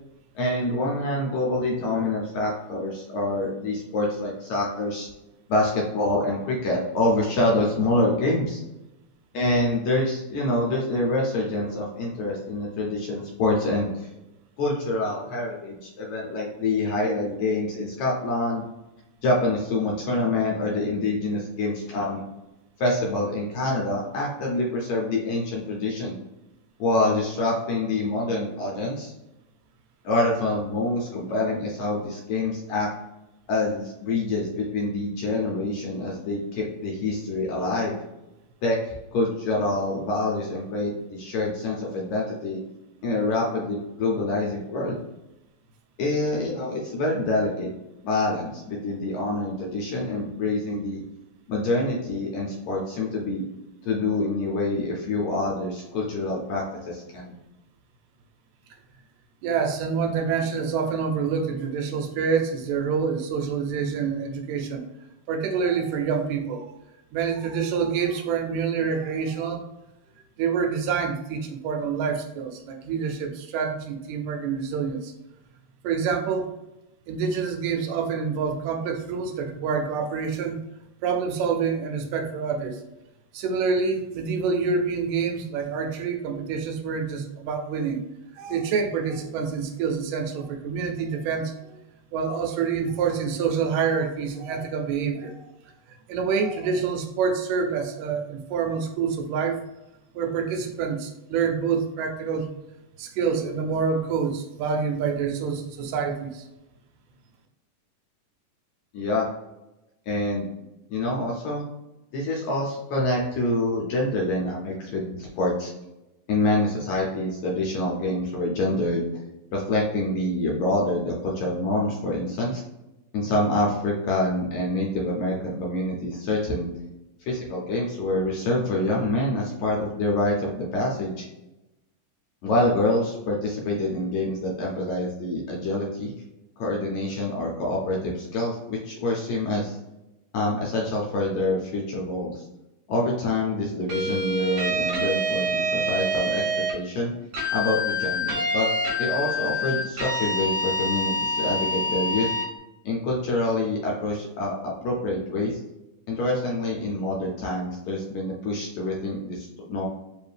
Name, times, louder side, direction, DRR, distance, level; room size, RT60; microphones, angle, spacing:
voice 1, 0.4-5.1 5.5-8.6 9.3-14.1 14.6-18.6 19.2-22.2 22.8-26.2 26.8-29.1 30.0-32.9 33.5-38.0 38.6-42.6 43.0-45.0 46.0-47.7 48.0-51.0 51.5-53.4 53.9-57.3 108.9-109.3 110.1-110.5 110.9-111.6 112.1-115.7 116.3-119.0 119.5-122.6 123.1-126.7 127.3-131.2 132.4-136.1 136.6-139.8 140.3-142.4 142.9-147.1 147.5-148.7 149.0-152.3 152.8-155.6 156.1-159.9, left 2 dB, 75° left, -2 dB, 1.8 m, -26 dB
voice 2, 59.4-64.8 65.3-66.7 67.1-69.6 70.4-75.1 75.8-76.5 77.1-80.6 81.0-82.8 83.3-88.0 88.3-91.8 92.1-95.5 96.1-99.6 100.1-102.5 103.0-106.5, right 6 dB, 85° right, 4 dB, 2.2 m, -27 dB
sound 1, 143.9-146.8 147.3-152.5, equal, 60° right, 1.8 m, -26 dB
4.9 x 2.7 x 3.3 m, 0.95 s
omnidirectional pair, 3.8 m